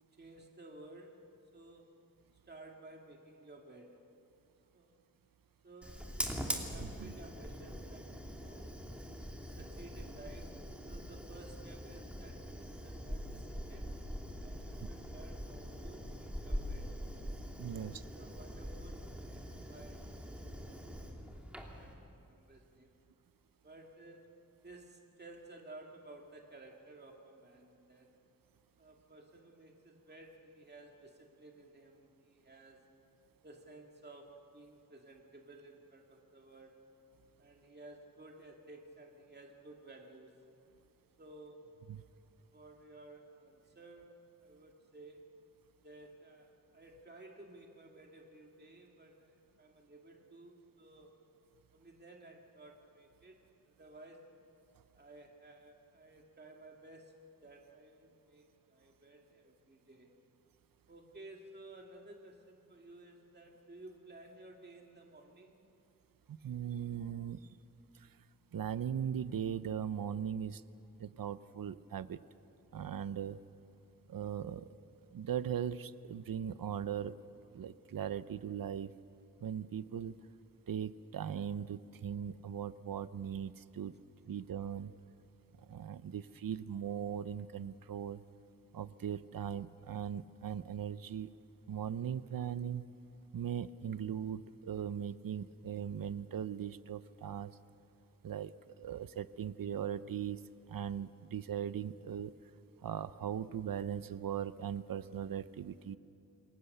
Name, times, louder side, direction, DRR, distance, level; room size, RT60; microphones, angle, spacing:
voice 1, 0.2-2.0 2.5-4.0 4.7-4.9 5.6-9.0 9.6-13.9 14.4-16.9 17.7-20.2 20.6-20.8 21.1-22.9 23.6-24.3 24.6-28.1 28.8-32.9 33.4-36.8 37.4-40.4 41.2-41.7 42.5-45.3 45.8-51.2 51.7-53.4 53.8-54.3 54.9-57.1 57.4-60.1 60.9-65.6, right 2 dB, 30° right, 1 dB, 2.1 m, -55 dB
Fire, 5.8-21.9, equal, 5° right, 2.6 m, -43 dB
voice 2, 6.8-7.1 17.6-17.9 41.9-42.0 66.3-67.5 67.9-68.1 68.5-70.6 71.0-72.2 72.7-73.4 74.1-74.7 75.1-77.2 77.5-78.9 79.4-80.2 80.7-83.9 84.3-84.9 85.6-88.2 88.7-91.3 91.7-92.8 93.3-97.5 98.2-102.3 102.8-106.0, right 9 dB, 80° right, 15 dB, 0.7 m, -39 dB
28.0 x 22.5 x 6.8 m, 2.6 s
wide cardioid pair, 125°, 33 cm